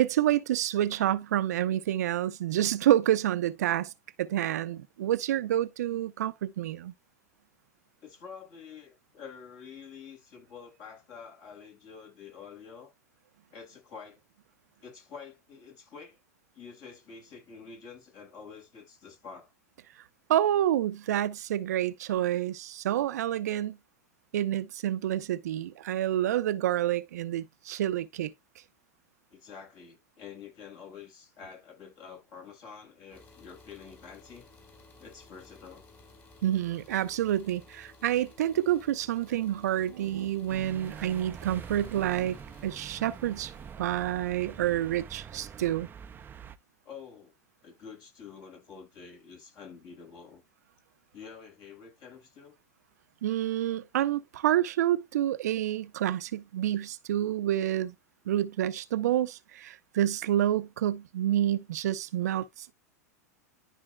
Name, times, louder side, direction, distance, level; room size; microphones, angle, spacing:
voice 1, 0.0-3.9 4.2-6.9 20.3-23.8 24.3-28.3 36.4-42.4 42.6-43.5 43.8-45.9 53.2-57.9 58.3-62.7, right 12 dB, 70° right, 0.7 m, -28 dB
voice 2, 8.0-12.9 13.5-14.2 14.8-16.2 16.5-19.5 29.3-34.5 35.0-35.8 46.8-47.3 47.6-50.4 51.1-52.6, left 6 dB, 45° left, 5.6 m, -48 dB
sound 1, 33.1-43.7, left 3 dB, 20° left, 4.5 m, -56 dB
sound 2, 40.5-46.6, right 7 dB, 20° right, 0.6 m, -45 dB
13.0 x 4.3 x 2.2 m
hypercardioid pair, 100°, 9 cm